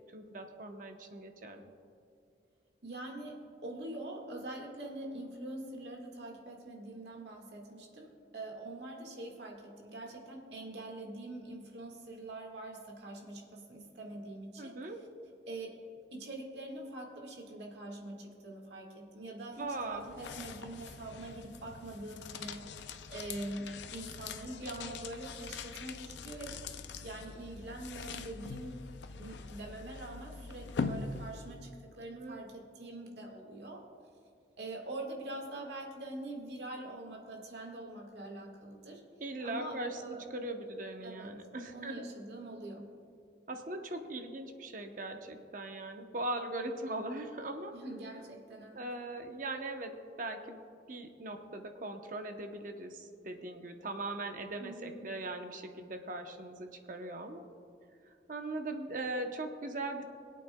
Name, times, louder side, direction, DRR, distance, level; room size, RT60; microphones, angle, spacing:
voice 1, 0.1-1.7 14.6-15.0 19.6-20.1 32.2-32.4 39.2-42.1 43.5-47.7 48.7-50.6 50.9-57.4 58.3-60.1, right 2 dB, 50° right, 5 dB, 0.8 m, -40 dB
voice 2, 2.8-14.8 15.5-26.6 27.0-28.8 29.2-31.7 31.9-33.9 34.6-39.0 39.4-40.2 41.0-43.0 47.7-48.9 54.6-55.1, right 1 dB, 75° right, 0 dB, 1.7 m, -44 dB
sound 1, 19.5-31.7, left 4 dB, 85° left, 0.5 m, -43 dB
23.0 x 8.5 x 2.2 m, 2.6 s
head